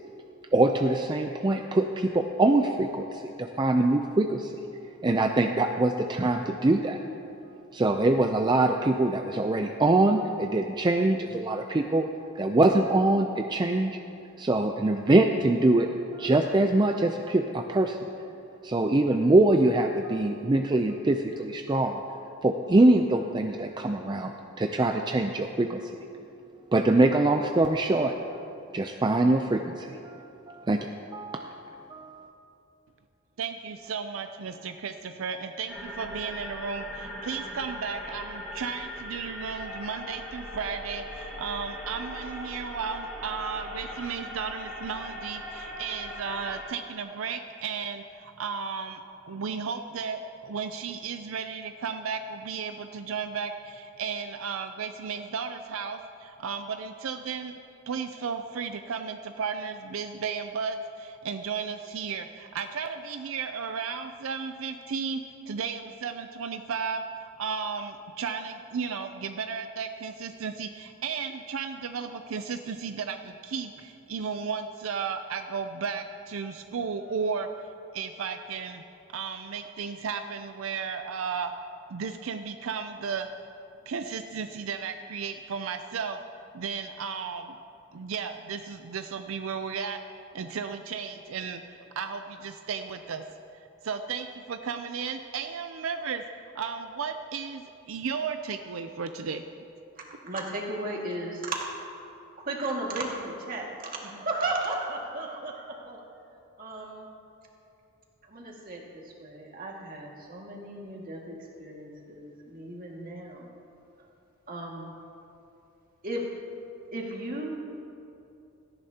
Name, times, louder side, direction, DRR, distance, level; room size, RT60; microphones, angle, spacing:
voice 1, 0.5-4.5 5.0-7.0 7.7-12.1 12.4-14.0 14.4-18.0 18.6-22.0 22.4-24.3 24.6-25.8 26.7-28.5 28.7-32.3, right 2 dB, 20° right, 4 dB, 0.4 m, -24 dB
voice 2, 33.4-49.0 49.3-57.5 57.9-65.2 65.5-77.5 77.9-78.8 79.1-81.5 81.9-83.3 83.9-86.2 86.5-87.6 87.9-90.0 90.3-91.6 92.0-93.2 93.8-96.2 96.5-99.4, right 6 dB, 80° right, 7 dB, 0.5 m, -34 dB
sound 1, 35.7-46.6, equal, ahead, 3.1 m, -39 dB
voice 3, 100.0-101.7 102.4-106.0 106.6-107.1 108.2-113.5 114.5-114.9 116.0-116.3 116.9-117.5, right 2 dB, 45° right, -2 dB, 2.0 m, -35 dB
17.5 x 14.0 x 2.8 m, 2.7 s
head